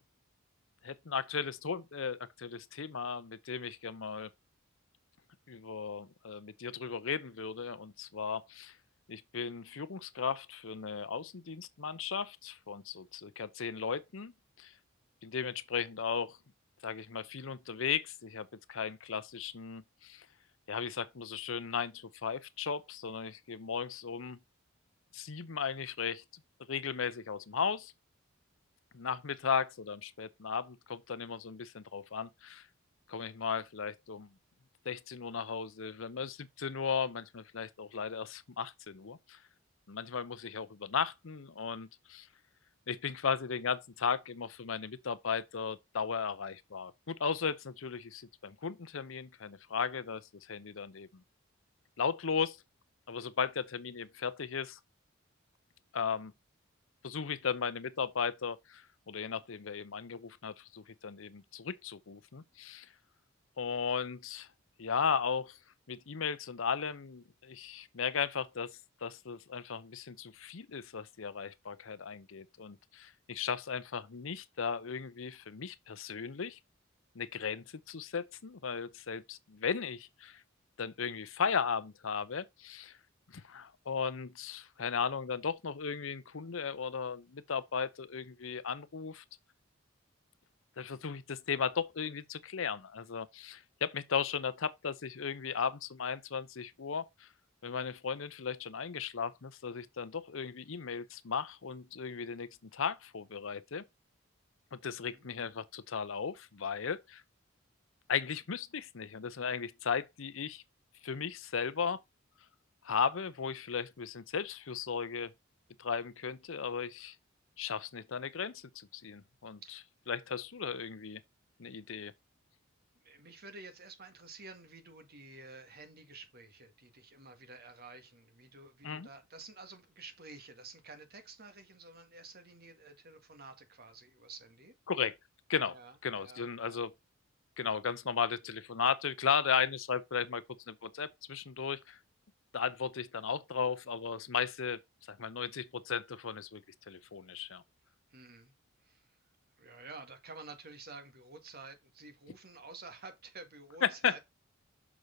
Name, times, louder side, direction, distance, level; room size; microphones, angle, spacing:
voice 1, 0.8-4.3 5.5-8.7 9.1-14.3 14.6-14.7 15.2-16.4 16.8-20.3 20.7-24.4 25.1-26.2 26.7-27.9 28.9-32.7 33.1-34.3 34.8-39.4 39.9-42.3 42.9-51.2 52.0-52.6 53.1-54.8 55.9-56.3 57.0-62.9 63.6-64.5 64.8-65.6 65.9-76.6 77.1-80.4 80.8-83.0 83.3-89.2 90.8-97.3 97.6-103.9 104.7-107.2 108.1-110.6 111.0-112.0 112.8-115.3 115.8-117.2 117.6-119.6 120.1-121.2 121.6-122.1 128.8-129.1 134.9-135.2 135.5-135.8 136.0-136.9 137.6-142.0 142.5-144.8 145.1-147.6 153.8-154.2, left 6 dB, 75° left, 0.7 m, -36 dB
voice 2, 104.9-105.3 119.6-119.8 123.0-134.7 135.6-136.8 148.1-148.5 148.8-149.0 149.6-154.2, right 3 dB, 50° right, 1.9 m, -51 dB
6.6 x 6.1 x 3.9 m
head